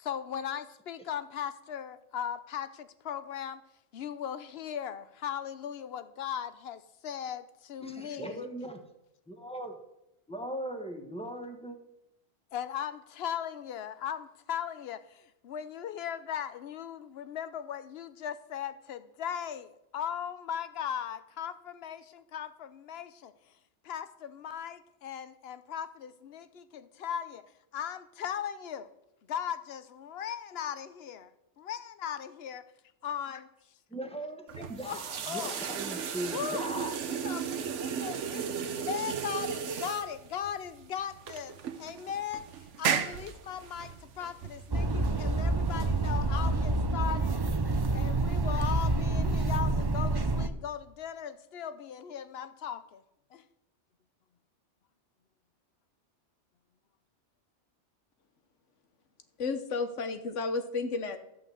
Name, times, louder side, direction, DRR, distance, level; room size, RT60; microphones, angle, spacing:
voice 1, 0.0-3.6 3.9-8.4 12.5-15.0 15.4-23.3 23.8-27.4 27.7-28.9 29.3-31.3 31.6-32.6 33.0-33.5 34.8-35.0 35.3-35.6 36.3-36.6 37.1-38.5 38.8-42.5 42.8-47.3 47.9-53.0 53.3-53.4, left 9 dB, 60° left, 13 dB, 0.9 m, -38 dB
voice 2, 7.8-8.8 9.3-9.8 10.3-11.8 33.9-37.0, right 1 dB, 5° left, 4 dB, 1.3 m, -39 dB
sound 1, 34.5-46.9, right 7 dB, 85° right, 1.2 m, -36 dB
sound 2, 44.7-50.5, right 2 dB, 30° right, 0.4 m, -28 dB
voice 3, 59.4-61.2, left 4 dB, 85° left, 8 dB, 1.4 m, -32 dB
13.5 x 5.7 x 7.8 m, 0.87 s
omnidirectional pair, 1.2 m